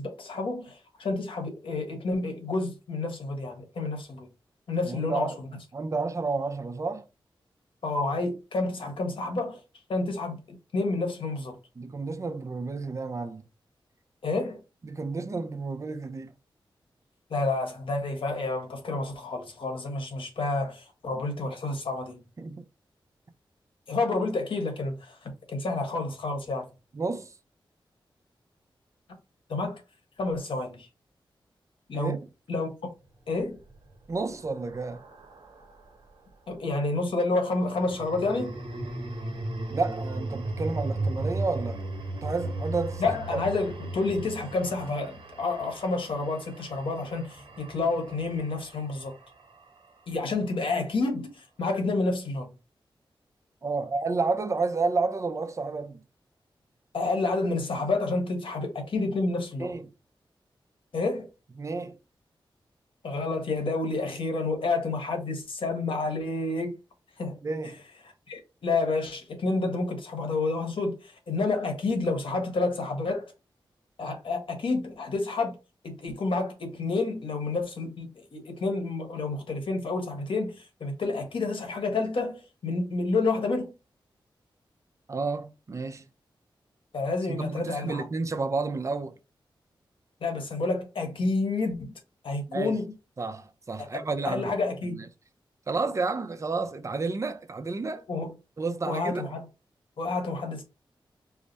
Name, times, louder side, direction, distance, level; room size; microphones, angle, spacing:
voice 1, 0.0-4.3 4.7-5.5 7.8-9.6 9.9-11.6 14.2-14.6 17.3-22.2 23.9-26.6 29.5-29.8 30.2-30.9 31.9-32.2 32.5-32.7 33.3-33.6 36.5-38.5 43.0-49.1 50.1-52.5 56.9-59.7 60.9-61.3 63.0-66.8 67.2-67.4 68.3-73.3 74.0-75.6 75.8-83.7 86.9-88.0 90.2-91.9 92.2-92.9 93.9-95.0 98.1-98.3 98.8-99.4 100.0-100.6, left 3 dB, 75° left, 1.3 m, -29 dB
voice 2, 4.9-5.4 5.7-7.1 11.8-13.4 14.8-16.3 21.1-21.2 22.4-22.6 26.9-27.3 31.9-32.2 34.1-35.0 39.7-41.8 42.2-43.4 53.6-56.0 59.6-59.9 61.6-62.0 67.4-67.8 85.1-86.1 87.3-89.2 92.5-92.8 93.2-94.5 94.8-95.1 95.7-98.0 98.6-99.3, right 3 dB, 35° right, 0.5 m, -31 dB
sound 1, 33.5-36.0 37.6-49.9, right 2 dB, 70° right, 1.1 m, -36 dB
4.8 x 2.1 x 4.0 m
wide cardioid pair, 120°, 9 cm